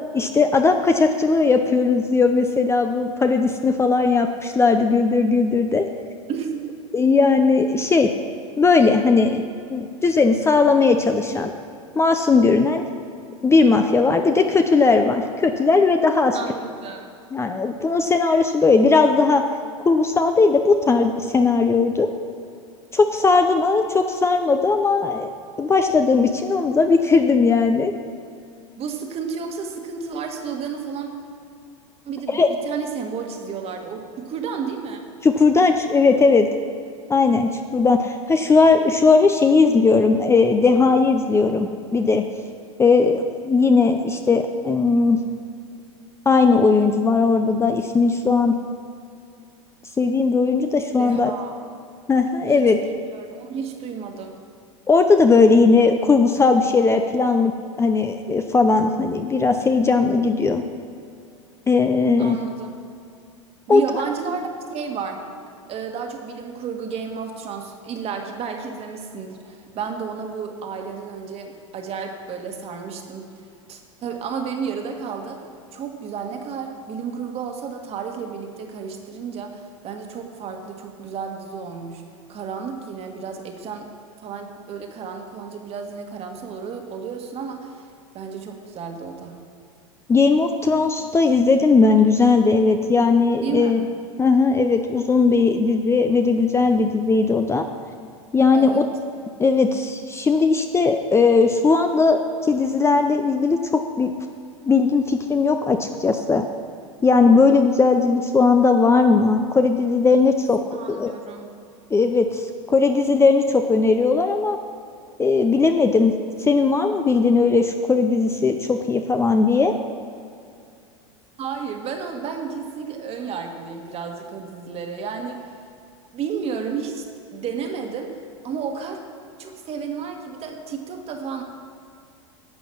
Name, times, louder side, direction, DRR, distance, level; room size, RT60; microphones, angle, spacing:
voice 1, 0.1-5.8 6.9-8.1 8.6-9.4 9.7-11.5 12.0-12.8 13.4-16.4 17.3-19.4 19.8-22.1 22.9-25.3 25.6-27.9 32.3-32.5 35.2-36.5 37.1-42.2 42.8-45.2 46.3-48.5 50.0-51.3 52.1-52.8 54.9-57.5 57.8-60.6 61.7-62.4 63.7-63.8 90.1-93.9 94.2-97.6 98.3-98.8 99.4-103.6 104.0-104.1 104.7-106.5 107.0-110.6 110.9-111.1 111.9-112.4 112.7-114.6 115.2-116.1 116.4-119.7, left 4 dB, 15° left, 6 dB, 0.6 m, -18 dB
voice 2, 6.3-6.7 16.3-17.1 28.8-31.1 32.0-35.1 51.0-51.6 52.5-54.4 62.2-62.7 63.7-65.2 65.7-73.3 73.7-75.4 75.7-82.0 82.3-83.9 84.2-87.7 88.1-89.4 93.4-93.9 98.5-98.9 110.7-111.5 121.4-125.5 126.1-127.0 127.3-128.1 128.4-129.0 129.4-131.4, right 6 dB, 40° right, 4 dB, 1.6 m, -32 dB
11.5 x 7.0 x 6.0 m, 2.5 s
hypercardioid pair, 95°, 16 cm